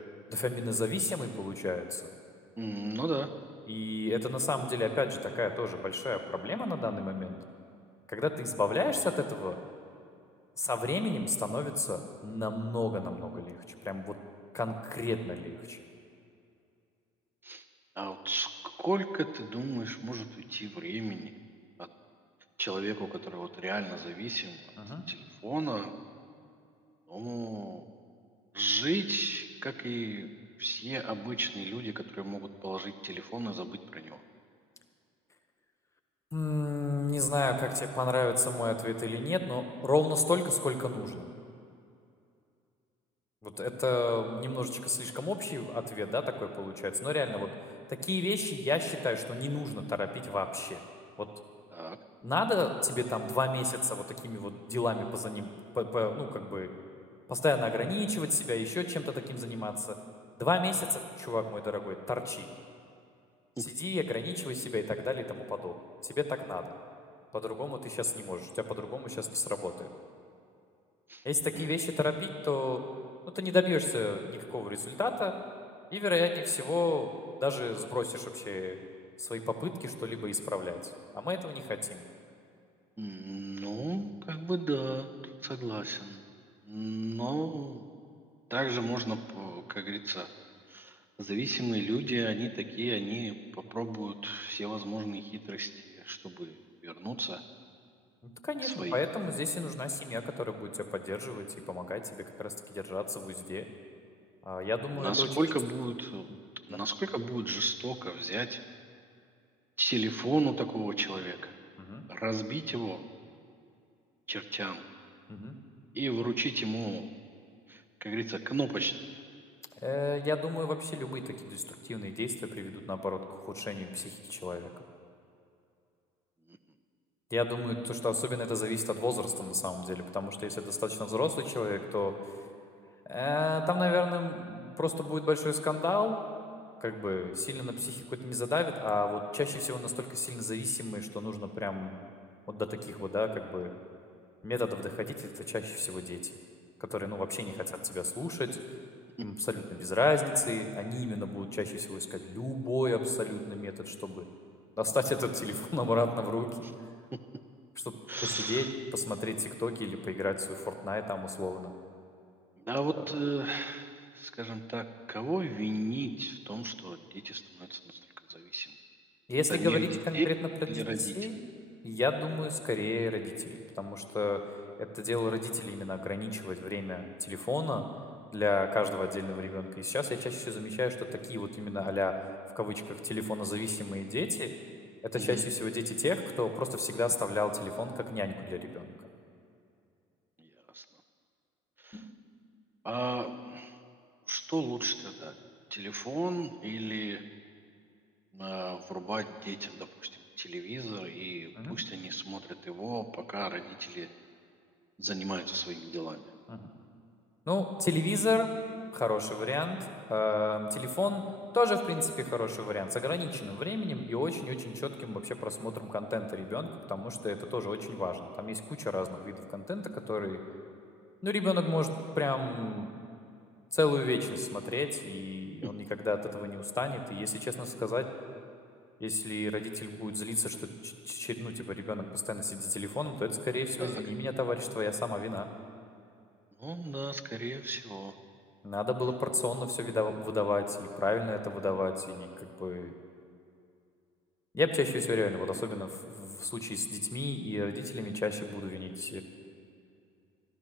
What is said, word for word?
дофаминозависимый получается. М, ну да. И это на самом деле, опять же, такая тоже большая проблема на данный момент. Когда ты избавляешься от этого, со временем становится намного-намного легче. Прям вот конкретно легче. А вот сколько, ты думаешь, может уйти времени от человека, который вот реально зависим от Мгм. телефона, ну, жить, как и все обычные люди, которые могут положить телефон и забыть про него? М, Не знаю, как тебе понравится мой ответ или нет, но ровно столько, сколько нужно. Вот это немножечко слишком общий ответ, да, такой получается. Но реально, вот такие вещи я считаю, что не нужно торопить вообще. Вот Так. надо тебе там два месяца вот такими вот делами по ним, по- по- ну, как бы, постоянно ограничивать себя, еще чем-то таким заниматься. Два месяца, чувак мой дорогой, торчи. Сиди, ограничивай себя и так далее и тому подобное. Тебе так надо. По-другому ты сейчас не можешь, у тебя по-другому сейчас не сработает. Если такие вещи торопить, то ну, ты не добьешься никакого результата и, вероятнее всего, даже сбросишь вообще свои попытки что-либо исправлять. А мы этого не хотим. М, Ну, как бы да, тут согласен. Но также можно, по- как говорится, зависимые люди, они такие, они попробуют все возможные хитрости, чтобы вернуться Ну, да, к конечно, своим. поэтому здесь и нужна семья, которая будет тебя поддерживать и помогать тебе как раз-таки держаться в узде. А, Я думаю, это очень Насколько часто... будет, э, Да. насколько будет жестоко взять телефон у такого человека, Мгм. разбить его к чертям Мгм. и вручить ему, как говорится, кнопочный. Э, Я думаю, вообще любые такие деструктивные действия приведут, наоборот, к ухудшению психики человека. Я думаю, то, что особенно это зависит от возраста на самом деле, потому что если достаточно взрослый человек, то э, там, наверное, просто будет большой скандал, как бы сильно на психику это не задавит, а вот чаще всего настолько сильно зависимые, что нужно прям вот до таких вот, да, как бы методов доходить, это чаще всего дети, которые, ну, вообще не хотят тебя слушать, им абсолютно без разницы, они именно будут чаще всего искать любой абсолютно метод, чтобы достать этот телефон обратно в руки, чтобы посидеть, посмотреть тиктоки или поиграть в свой Fortnite там условно. А вот, э, скажем так, кого винить в том, что дети становятся настолько зависимы? Если Самих говорить детей конкретно про или родителей? детей, я думаю, скорее родителей, потому что это дело родителей именно ограничивать время телефона для каждого отдельного ребенка. И сейчас я чаще всего замечаю, что такие вот именно а в кавычках телефонозависимые дети, это Мгм. чаще всего дети тех, кто просто всегда оставлял телефон как няньку для ребенка. Ясно. А что лучше тогда? Телефон или а, врубать детям, допустим, телевизор, и Мгм. пусть они смотрят его, пока родители занимаются своими делами? Мгм. Ну, телевизор- хороший вариант. Эм, телефон- тоже, в принципе, хороший вариант. С ограниченным временем и очень-очень четким вообще просмотром контента ребенка, потому что это тоже очень важно. Там есть куча разных видов контента, которые, ну, ребенок может прям целую вечность смотреть, и он никогда от этого не устанет. И если честно сказать, если родитель будет злиться, что, ч- ч- ну, типа, ребенок постоянно сидит за телефоном, то это, скорее всего, Так. извини меня, товарищ, твоя сама вина. Ну да, скорее всего. Надо было порционно все выдавать и правильно это выдавать, и как бы... Я б чаще всего реально, вот особенно в в случае с детьми и родителями, чаще буду винить, э,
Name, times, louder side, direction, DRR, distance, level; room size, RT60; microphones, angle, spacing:
voice 1, 0.3-2.1 3.7-7.4 8.1-9.6 10.6-14.2 14.5-15.8 24.8-25.0 36.3-41.3 43.4-47.5 47.9-50.8 51.2-51.3 52.2-55.5 55.7-56.7 57.3-59.9 60.4-62.5 63.6-65.7 66.0-66.6 67.3-69.9 71.2-72.8 73.3-75.3 75.9-77.1 77.4-78.8 79.2-82.0 98.2-103.7 104.4-105.3 106.7-106.8 111.8-112.0 115.3-115.5 119.8-124.7 127.3-132.3 133.1-136.2 136.8-141.9 142.5-143.7 144.4-146.3 146.8-148.6 149.2-154.2 154.8-156.5 158.2-161.7 169.3-170.3 170.7-171.5 171.8-174.4 174.8-177.8 178.3-182.1 182.5-184.5 185.1-188.9 191.9-192.0 201.6-201.8 206.5-206.7 207.5-208.5 208.9-209.8 210.1-211.3 211.5-220.4 221.2-221.9 222.1-222.9 223.7-228.1 229.0-235.5 238.6-242.9 244.5-249.2, left 2 dB, 20° left, 6 dB, 1.5 m, -32 dB
voice 2, 2.6-3.3 17.4-17.6 18.0-18.5 18.8-21.3 22.6-25.9 27.1-27.9 28.5-30.3 30.6-34.2 51.7-52.0 63.6-63.7 71.1-71.2 71.5-71.7 83.0-86.2 86.6-87.8 88.5-90.3 90.7-93.4 93.7-97.4 98.6-99.0 104.9-106.3 106.7-108.6 109.8-111.5 112.1-113.0 114.3-114.8 115.9-117.1 117.7-118.9 156.6-156.7 158.1-158.7 162.6-168.0 168.3-168.7 169.5-170.3 170.7-171.3 185.2-185.4 190.4-190.5 190.7-190.8 191.8-192.1 192.8-193.8 194.3-195.3 195.7-197.2 198.3-200.1 200.4-204.1 205.0-206.2 225.6-225.7 233.8-234.0 236.6-238.1, right 2 dB, 15° right, 9 dB, 1.0 m, -35 dB
14.0 x 12.0 x 6.2 m, 2.5 s
supercardioid pair, 75°, 16 cm